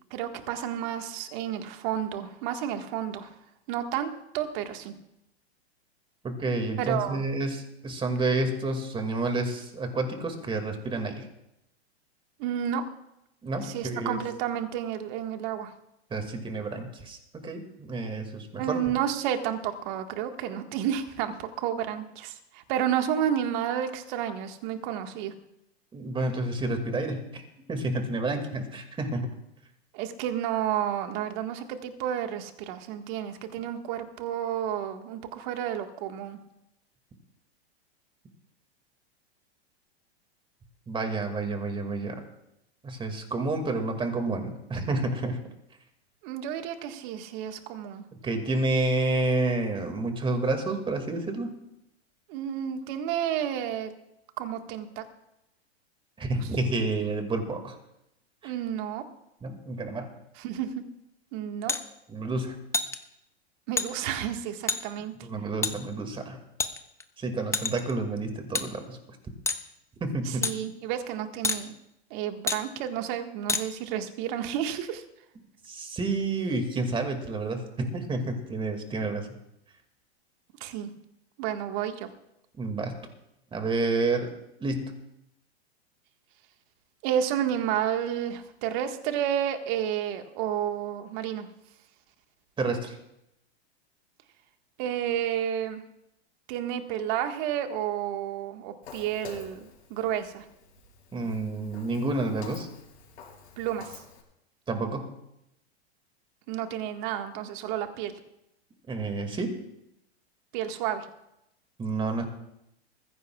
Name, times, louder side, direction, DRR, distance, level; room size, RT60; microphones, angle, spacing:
voice 1, 0.1-3.3 3.7-4.9 6.8-7.2 12.4-12.8 13.6-15.7 18.6-25.3 29.9-36.4 46.2-48.0 52.3-53.9 54.4-55.0 56.4-56.5 58.4-59.0 60.4-60.8 61.3-61.7 63.7-65.1 70.3-71.7 72.1-75.0 80.6-80.9 81.4-82.1 87.0-91.5 94.8-95.8 96.5-100.4 103.6-104.0 106.5-108.1 110.5-111.1, right 10 dB, 45° right, 6 dB, 1.7 m, -31 dB
voice 2, 6.2-11.3 13.4-14.2 16.1-18.8 25.9-27.4 27.7-29.3 40.9-42.2 42.8-45.4 48.2-51.5 56.2-57.8 58.4-58.5 59.4-60.1 62.1-62.6 65.2-66.4 67.2-69.0 70.0-70.5 75.7-79.3 82.6-83.0 83.5-84.3 84.6-84.9 92.6-93.0 101.1-102.7 104.7-105.1 108.9-109.6 111.8-112.2, right 2 dB, 15° right, 5 dB, 2.2 m, -29 dB
sound 1, 61.7-61.8 62.7-63.0 63.8-63.9 64.7-64.8 65.6-65.7 66.6-67.0 67.5-67.9 68.5-68.7 69.5-69.6 70.4-70.5 71.4-71.6 72.5-72.6 73.5-73.6, left 4 dB, 10° left, 0.7 m, -27 dB
Walk footsteps, 98.8-104.2, left 6 dB, 85° left, 4.5 m, -48 dB
20.5 x 15.5 x 2.4 m, 0.82 s
hypercardioid pair, 120°, 33 cm